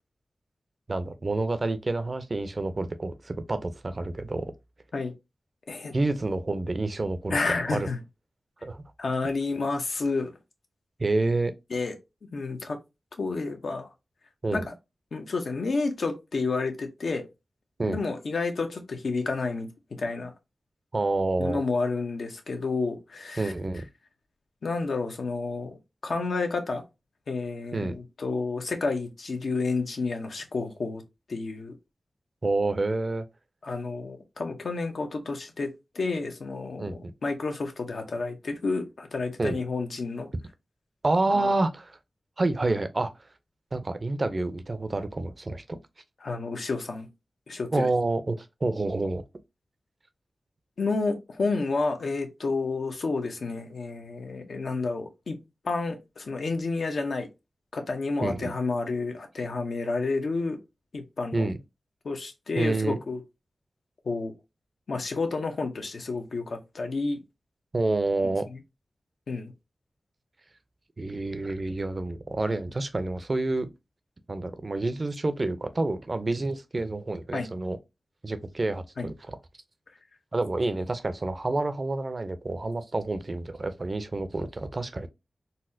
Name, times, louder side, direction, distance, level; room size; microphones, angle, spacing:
voice 1, 0.9-4.5 5.9-7.4 7.7-7.9 8.6-8.8 11.0-11.5 14.4-14.7 17.8-18.0 20.9-21.6 23.4-23.8 27.7-28.0 32.4-33.3 36.8-37.1 39.4-39.6 41.0-42.0 42.4-43.1 43.7-45.8 47.7-49.2 58.2-58.5 61.3-61.6 62.6-63.0 67.7-68.5 71.0-73.7 74.3-77.8 78.2-79.4 80.3-85.1, right 2 dB, 50° right, 0.5 m, -28 dB
voice 2, 7.3-8.0 9.0-10.3 11.7-11.9 12.3-12.8 13.2-13.9 14.5-14.7 15.1-17.3 17.9-19.7 20.0-20.3 21.4-23.5 24.6-25.8 26.0-26.8 27.3-31.0 31.3-31.7 33.6-35.7 35.9-40.3 41.3-41.4 46.2-47.1 47.5-47.9 50.8-55.4 55.6-57.3 57.7-60.6 60.9-61.5 62.0-63.2 64.0-64.3 64.9-67.2 68.5-68.6 69.3-69.5 77.3-77.5 79.0-79.1, left 3 dB, 80° left, 0.7 m, -30 dB
4.0 x 2.1 x 2.6 m
cardioid pair, 40°, 0 cm